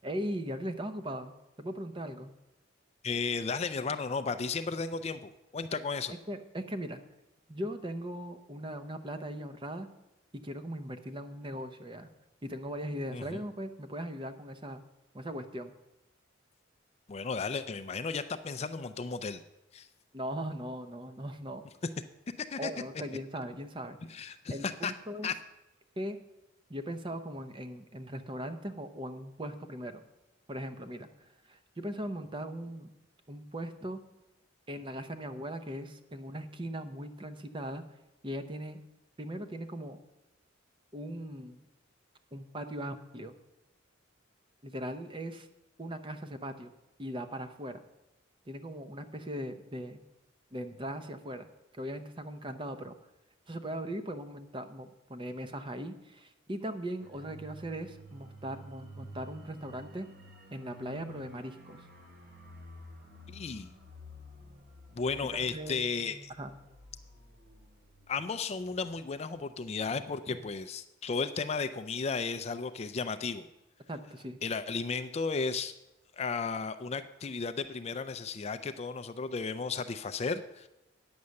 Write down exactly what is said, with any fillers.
Hey, Gabriel, ¿estás ocupado? ¿Te puedo preguntar algo? Eh, dale, mi hermano, no, para ti siempre tengo tiempo. Cuenta con eso. Es que, es que mira, yo tengo una, una plata ahí ahorrada y quiero como invertirla en un negocio ya. Y tengo varias ideas. ¿Será que Ujú. me puedes, me puedes ayudar con esa, con esa cuestión? Bueno, dale, que me imagino ya estás pensando en montar un motel. No, no, no, no, no. O no sé, quién sabe, quién sabe. El punto es que yo he pensado como en, en- en restaurantes o, o en un puesto primero. Por ejemplo, mira, yo he pensado en montar un, un puesto en la casa de mi abuela que es en una esquina muy transitada y ella tiene, primero tiene como un, un patio amplio. Literal es una casa ese patio y da para afuera. Tiene como una especie de, de, de entrada hacia afuera, que obviamente está con candado, pero esto se puede abrir y podemos monta- mo- poner mesas ahí. Y también otra que quiero hacer es montar, mon- montar un restaurante en la playa, pero de mariscos. Y bueno, Quiero hacer... este, Ajá. ambos son unas muy buenas oportunidades porque pues todo el tema de comida es algo que es llamativo. Exacto, El sí. alimento es ah, una actividad de primera necesidad que todos nosotros debemos satisfacer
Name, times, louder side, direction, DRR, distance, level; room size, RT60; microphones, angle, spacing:
voice 1, 0.0-1.3 1.6-2.3 6.1-7.0 7.5-9.9 10.4-12.1 12.4-14.8 15.1-15.7 20.1-21.6 22.6-24.0 24.5-25.3 26.0-26.2 26.7-30.0 30.5-31.1 31.5-32.9 33.3-34.0 34.7-37.8 38.2-38.8 39.2-40.0 40.9-41.6 42.3-43.3 44.6-45.5 45.8-46.7 47.0-47.8 48.5-50.0 50.5-51.5 51.7-53.0 53.5-60.1 60.5-61.9 65.3-65.8 66.3-66.5 73.9-74.4, equal, 25° right, 9 dB, 0.7 m, -39 dB
voice 2, 3.0-6.1 13.1-13.4 17.1-19.4 19.7-19.9 22.5-22.7 24.1-24.9 25.2-25.3 63.3-63.7 65.0-66.3 68.1-73.4 74.4-75.7 76.2-80.7, left 4 dB, 30° left, 10 dB, 0.4 m, -34 dB
sound 1, 57.0-69.4 69.7-69.8, equal, 50° right, 1.5 m, -52 dB
9.6 x 6.9 x 6.4 m, 0.94 s
head